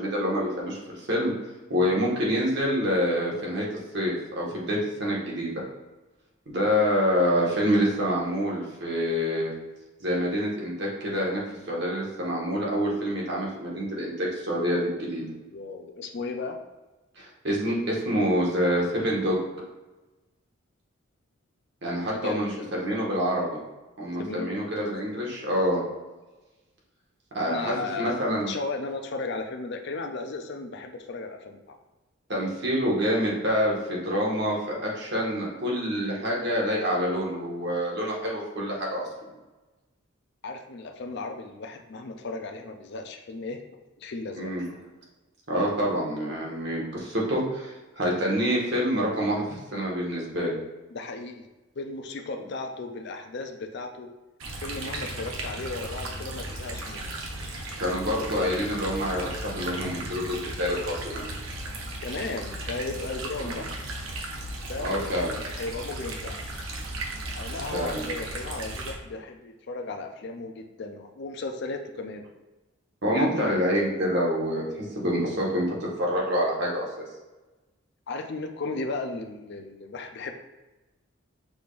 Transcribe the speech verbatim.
ده اللي هما بيسموه في الفيلم، وممكن ينزل في نهاية الصيف أو في بداية السنة الجديدة. ده فيلم لسه معمول في زي مدينة إنتاج كده هناك في السعودية، لسه معمول أول فيلم يتعمل في مدينة الإنتاج السعودية الجديدة. اسمه إيه بقى؟ اسمه اسمه ذا سيفن دوج. يعني حتى هم مش مسمينه بالعربي، هم مسمينه كده بالإنجلش. اه حاسس انا مثلا اتشوق ان انا اتفرج على فيلم ده. كريم عبد العزيز اصلا بحب اتفرج على افلام بتاعته. تمثيله جامد بقى، في دراما، في أكشن، كل حاجة لايقة على لونه، ولونه حلو في كل حاجة أصلا. عارف من الافلام العربي اللي الواحد مهما اتفرج عليها ما بيزهقش، فيلم ايه؟ الفيل الازرق. مم. اه طبعا، يعني قصته هيتنيه فيلم رقم واحد في السينما بالنسبة لي. ده حقيقي، بالموسيقى بتاعته بالأحداث بتاعته، فيلم مهما اتفرجت عليه ورا بعض كده ما تزهقش منه. كانوا برضه قايلين إن هم هيرشحوا إن هم ينزلوا الجزء التالت برضه كمان. ده هيبقى دراما، ده اه فعلا هيبقى مجرم ده. لا هو فعلا. كريم عبد العزيز بيحب يتفرج على أفلامه جدا ومسلسلاته كمان. هو ممتع للعين كده، وتحس بانبساط وأنت بتتفرج له على حاجة أساسا. عارف مين الكوميدي بقى اللي اللي الواحد بيحب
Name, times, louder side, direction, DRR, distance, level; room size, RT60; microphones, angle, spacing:
voice 1, 0.0-1.3 1.7-3.6 3.9-5.5 6.5-9.5 10.0-11.4 11.7-15.2 17.2-19.5 21.8-23.6 24.0-25.8 27.3-28.5 32.3-39.1 44.4-44.7 45.5-50.6 57.8-61.3 63.4-63.6 64.8-65.4 67.7-68.0 73.0-76.8, equal, 55° right, -4 dB, 1.4 m, -27 dB
voice 2, 15.5-16.6 22.2-22.7 24.2-24.5 27.5-31.8 40.4-43.6 44.0-44.5 50.9-51.4 51.8-54.1 54.6-57.1 62.0-63.7 64.7-66.4 67.3-72.2 73.1-73.6 78.1-80.3, left 3 dB, 55° left, 5 dB, 0.5 m, -35 dB
sound 1, 54.4-68.9, right 2 dB, 90° right, 0.9 m, -36 dB
6.0 x 3.5 x 2.5 m, 1.1 s
head